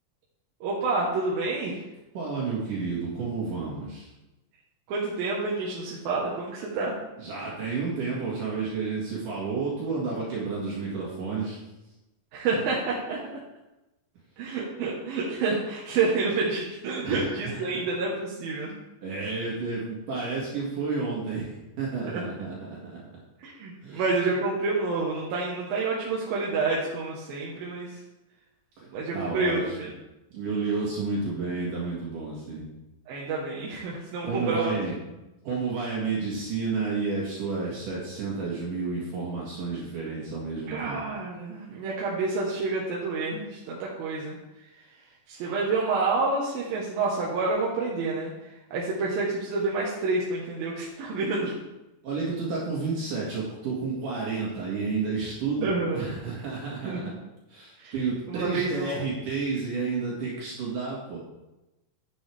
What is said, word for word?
Opa, tudo bem? Fala, meu querido, como vamos? Quanto tempo é que a gente não se fala? Como que você tá? Já tem um tempo, a última vez que a gente se falou, tu andava quebrando os microfones. Você lembra de- disso ainda? Não é possível. É, te- parece que foi ontem. Mas eu já comprei um novo. Não tá em, não tá em ótimas qualidades, como sempre, mas, mas já Tá comprei outro. ótimo. Eu lhe ouço muito bem, tá muito bom assim. Ainda bem. Se não Como comprar outro. vai, como vai a medicina e as suas setecentas mil informações diferentes ao mesmo tempo? Cara, minha cabeça chega até a doer de tanta coisa. Você vai ver uma aula, você pensa, nossa, agora eu vou aprender, né? Aí você percebe que você precisa ver mais três para entender o que você tá vendo. Olha que tu tá com vinte e sete, eu tô com quarenta e ainda estudo. Tenho Uma três vez eu, D R Ts e ainda tenho que estudar, pô.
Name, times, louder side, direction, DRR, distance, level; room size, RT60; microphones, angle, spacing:
voice 1, 0.6-1.8 4.9-7.0 12.3-13.2 14.4-18.8 22.1-22.2 23.4-28.0 28.8-29.9 33.1-34.7 40.7-44.4 45.3-51.6 55.6-56.1 56.8-57.1 57.8-57.9 58.3-59.0, right 3 dB, 90° right, -4 dB, 3.0 m, -28 dB
voice 2, 2.1-4.1 7.2-11.6 17.0-17.7 19.0-22.9 23.8-24.0 29.1-29.7 30.3-32.7 34.2-35.0 35.4-41.0 52.0-57.1 57.5-61.2, right 4 dB, 70° right, -5 dB, 3.4 m, -31 dB
10.0 x 7.8 x 3.4 m, 0.98 s
omnidirectional pair, 4.0 m